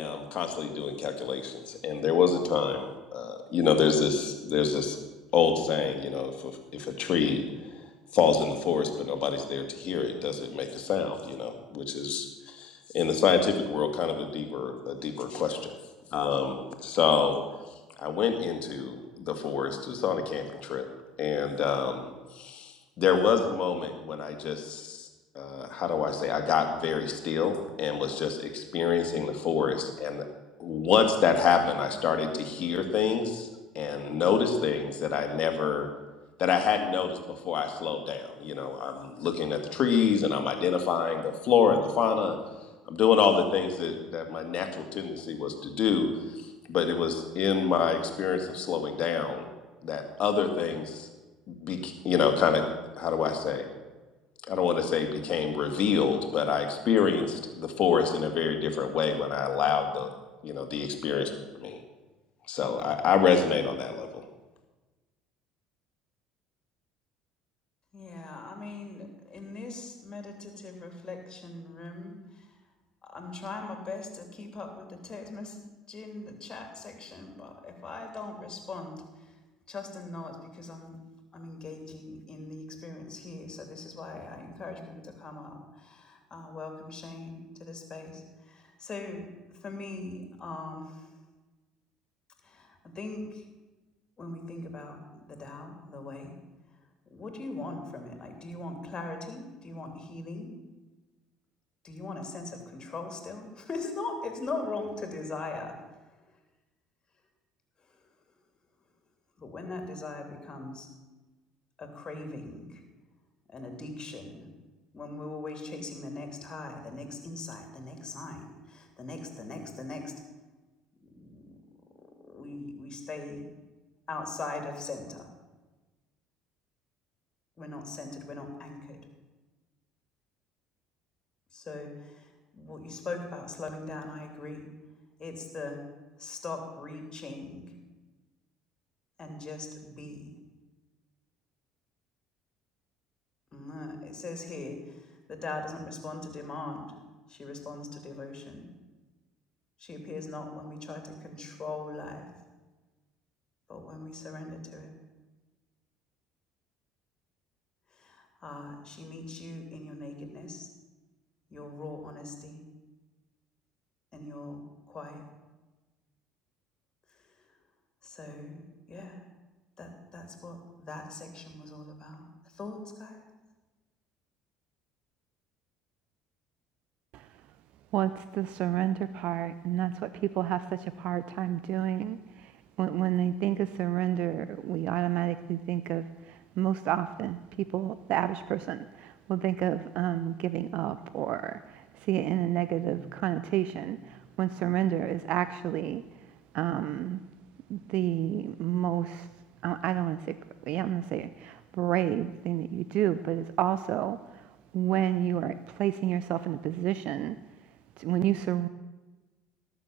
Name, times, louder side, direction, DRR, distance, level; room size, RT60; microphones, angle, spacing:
voice 1, 0.0-5.0 5.3-7.4 8.1-15.7 16.1-17.4 18.0-20.9 21.2-25.1 25.4-30.2 30.6-33.5 33.8-35.9 36.4-37.2 37.4-42.4 42.9-46.1 46.4-49.5 49.8-51.1 51.5-52.6 53.0-53.7 54.5-60.1 60.4-61.3 61.6-61.8 62.5-64.1, left 7 dB, 45° left, 5 dB, 2.1 m, -27 dB
voice 2, 67.9-72.4 73.0-79.0 79.7-81.0 81.3-89.2 89.5-91.0 92.4-93.4 94.2-96.3 97.1-100.5 101.8-105.7 109.4-110.9 111.8-112.8 113.5-114.5 114.9-120.1 121.0-121.6 122.2-123.4 124.1-125.3 127.6-129.0 131.5-132.2 132.5-134.7 135.2-135.8 136.2-137.7 139.2-140.3 143.5-145.0 145.3-146.9 147.3-148.7 149.8-152.3 153.7-154.9 158.0-160.7 161.5-162.6 164.1-165.2 168.0-169.2 169.8-172.3 172.5-173.2, left 3 dB, 30° left, 5 dB, 3.1 m, -41 dB
voice 3, 177.9-182.5 182.8-196.0 196.5-197.2 197.7-199.3 199.6-200.4 200.7-204.4 204.7-207.4 208.0-208.7, right 12 dB, 55° right, 15 dB, 0.4 m, -30 dB
18.5 x 6.9 x 7.5 m, 1.2 s
figure-of-eight pair, 55°, 3 cm